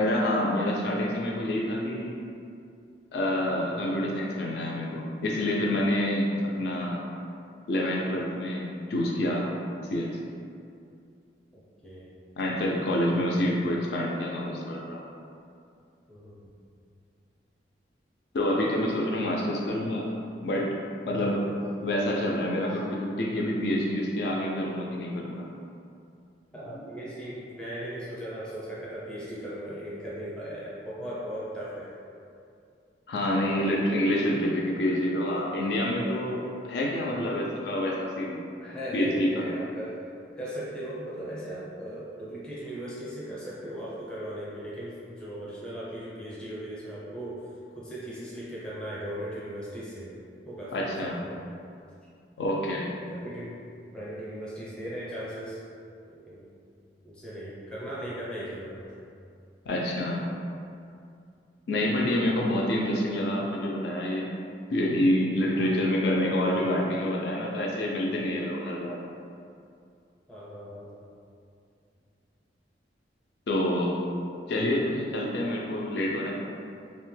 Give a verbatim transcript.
मेरा हाँ, मेरा स्टार्टिंग से मेरे को यही था कि कंप्यूटर साइंस करना है मेरे को, इसलिए फिर मैंने अपना इलेवेंथ ट्वेल्थ में चूज किया सीएस। ओके। एंड फिर कॉलेज में उसी को एक्सपैंड किया वापस थोड़ा थोड़ा। हम्म। तो अभी तो मैं सोच रहा हूँ मास्टर्स करूंगा, बट मतलब वैसा चल रहा है मेरा फिफ्टी फिफ्टी की अभी, पीएचडी उसके आगे करूंगा कि नहीं करूंगा। पीएचडी मैंने भी सोचा था, सोच रखा था पीएचडी करूंगा, लेकिन कर नहीं पाया यार, बहुत बहुत टफ है। हाँ नहीं, इंग्लिश लिटरेचर की पीएचडी तो हाँ इंडिया में तो है क्या, मतलब वैसा वैसा सीन है है पीएचडी है का। आप कर कर सकते हो, मतलब ऐसे आप डुप्लीकेट यूनिवर्सिटी से कर सकते हो आपको करवाना है तो, लेकिन जो ओरिजिनल आपकी जो पीएचडी होगी जिसमें आपको खुद से थीसिस लिख के करना है गवर्नमेंट यूनिवर्सिटी से, वो काफ़ी अच्छा। मुश्किल है। ओके। प्राइवेट प्राइवेट यूनिवर्सिटीज दे रहे हैं चांसेस, लेकिन उनसे नहीं करना, नहीं करना एक ही बात है। अच्छा। नहीं बट ये मेरे को बहुत ही इंटरेस्टिंग लगा आपने जो बताया ये, ये कि लिटरेचर में करने का, और जो बैंकिंग में बताया ना, तो ऐसे मिलते नहीं है लोग हर बार। हाँ हाँ हाँ। तो चलिए फिर चलते हैं, मेरे को लेट हो रहा है।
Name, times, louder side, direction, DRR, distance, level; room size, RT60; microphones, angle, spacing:
voice 1, 0.0-2.2 3.1-7.1 7.7-9.5 9.8-10.1 12.4-15.0 18.3-20.1 20.4-20.7 21.0-21.5 21.8-25.5 33.1-38.4 38.9-39.4 50.7-51.2 52.4-52.9 59.7-60.2 61.7-64.3 64.7-69.0 73.5-74.0 74.5-76.4, left 1 dB, 65° left, -2 dB, 0.4 m, -27 dB
voice 2, 11.5-12.1 16.1-16.5 21.6-21.7 22.0-22.1 22.6-22.9 26.5-31.9 33.3-34.0 38.6-40.0 40.4-47.5 47.7-50.2 50.4-51.4 53.1-53.6 53.9-55.6 56.1-56.5 57.0-59.0 65.6-65.8 70.3-71.0, equal, 5° left, -8 dB, 0.6 m, -38 dB
2.8 x 2.1 x 3.1 m, 2.4 s
head